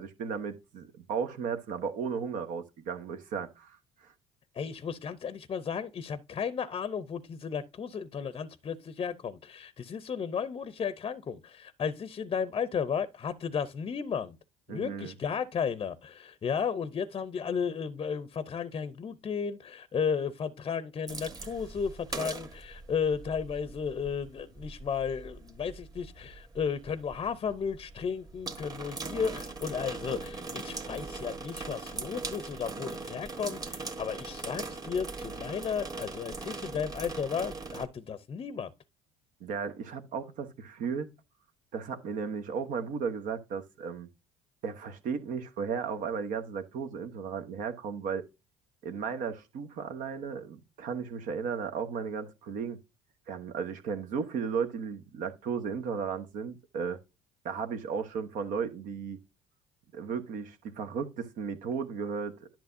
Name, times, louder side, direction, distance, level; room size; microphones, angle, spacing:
voice 1, 0.0-3.8 4.0-4.1 14.7-15.1 39.4-41.1 41.7-44.1 44.6-48.2 48.8-52.8 53.3-57.0 57.4-59.2 59.9-62.5, right 6 dB, 60° right, 1.2 m, -35 dB
voice 2, 4.6-14.4 14.7-38.7, left 6 dB, 35° left, 0.7 m, -34 dB
sound 1, 21.1-37.9, right 3 dB, 25° right, 1.6 m, -41 dB
11.0 x 6.0 x 2.7 m
hypercardioid pair, 65°, 15 cm